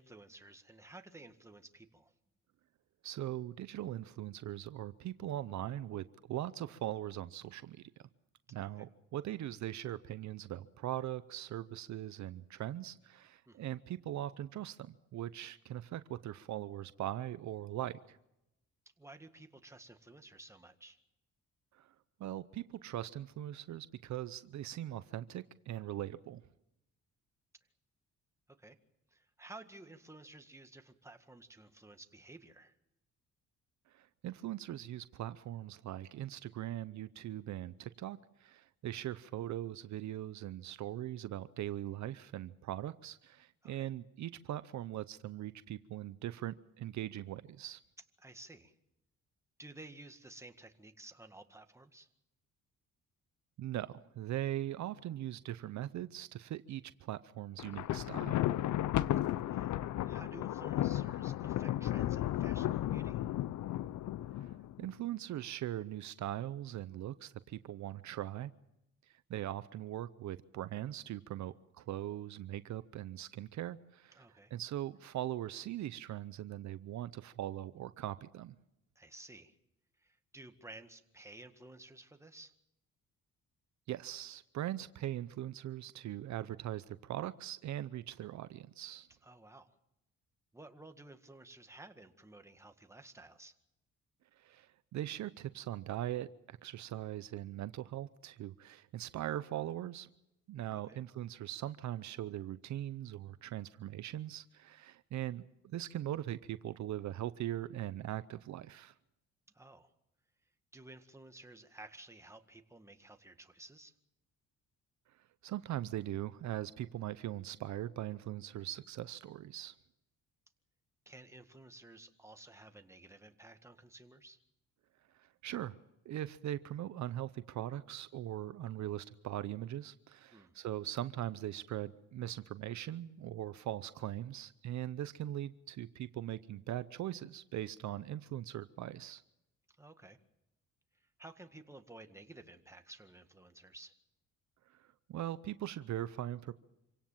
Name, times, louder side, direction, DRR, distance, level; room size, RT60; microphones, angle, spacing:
voice 1, 0.0-2.1 8.8-8.9 13.5-13.7 19.0-21.0 28.6-28.8 29.1-32.8 43.6-43.9 48.2-48.7 49.6-52.1 59.5-59.8 60.0-63.2 74.1-74.5 79.0-79.5 80.0-82.5 89.2-89.8 90.5-93.6 100.9-101.0 109.5-109.9 110.7-113.9 121.1-124.4 130.3-130.5 139.8-140.2 140.9-143.9, right 2 dB, 10° right, 6 dB, 1.8 m, -54 dB
voice 2, 3.0-7.9 8.5-18.2 21.7-21.9 22.2-26.4 33.9-47.8 53.6-58.5 64.4-68.5 69.1-74.3 74.5-78.6 83.9-89.1 94.4-100.1 100.5-108.9 115.4-119.7 125.2-125.8 126.0-139.2 144.7-144.8 145.1-146.5, right 13 dB, 70° right, 14 dB, 0.7 m, -41 dB
Thunder, 57.6-64.8, left 13 dB, 75° left, 0.7 m, -34 dB
26.5 x 17.0 x 7.4 m, 0.88 s
cardioid pair, 90°, 30 cm